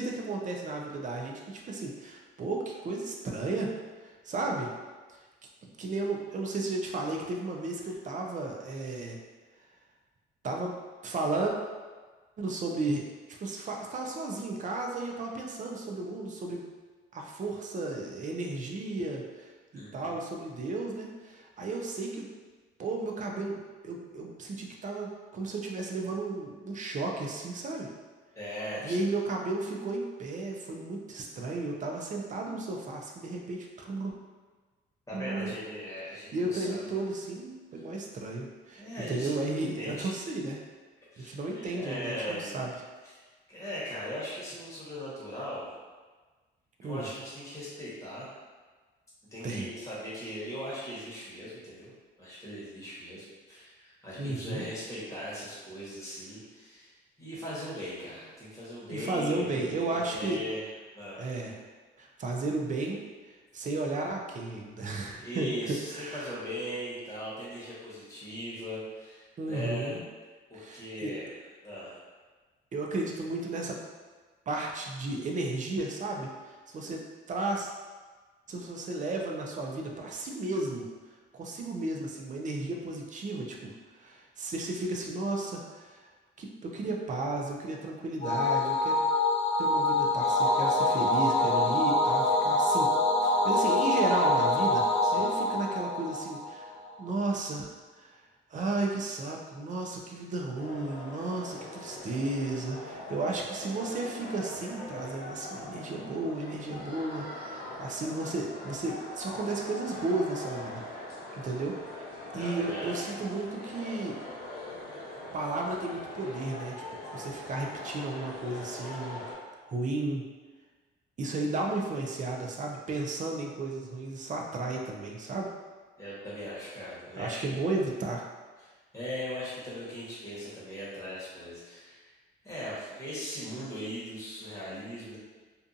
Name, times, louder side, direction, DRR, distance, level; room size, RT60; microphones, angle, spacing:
voice 1, 0.0-4.7 5.6-9.2 10.4-10.7 11.0-11.5 12.4-16.6 17.1-22.3 22.8-27.9 28.8-34.2 35.1-35.5 36.3-40.6 41.2-42.7 46.8-47.1 49.4-49.7 54.2-54.6 58.9-60.4 61.2-61.6 62.0-63.0 63.5-66.3 69.4-70.0 70.5-71.1 72.7-73.8 74.5-77.0 77.3-77.7 78.5-80.8 81.3-86.0 86.4-89.0 89.6-92.9 93.2-96.7 97.0-97.7 98.0-98.2 98.5-111.1 111.3-112.1 112.3-114.2 115.3-116.7 117.1-119.2 119.6-120.2 121.2-125.5 127.2-128.3, right 2 dB, 40° right, 0 dB, 0.5 m, -34 dB
voice 2, 19.7-20.1 28.3-29.1 35.1-36.9 37.7-37.8 38.8-40.1 41.1-42.6 43.0-43.2 43.5-45.7 46.8-48.4 49.3-51.9 52.2-56.9 57.2-60.6 60.9-61.3 65.2-70.0 70.5-71.3 71.6-72.0 95.0-95.3 112.3-113.1 117.1-117.3 126.0-127.7 128.6-132.1 132.4-135.2, equal, 15° left, -9 dB, 1.2 m, -39 dB
sound 1, 88.2-96.8, left 2 dB, 30° left, 0.4 m, -25 dB
sound 2, 100.5-119.3, left 1 dB, 50° left, 1.0 m, -42 dB
2.6 x 2.4 x 2.5 m, 1.4 s
cardioid pair, 90°, 20 cm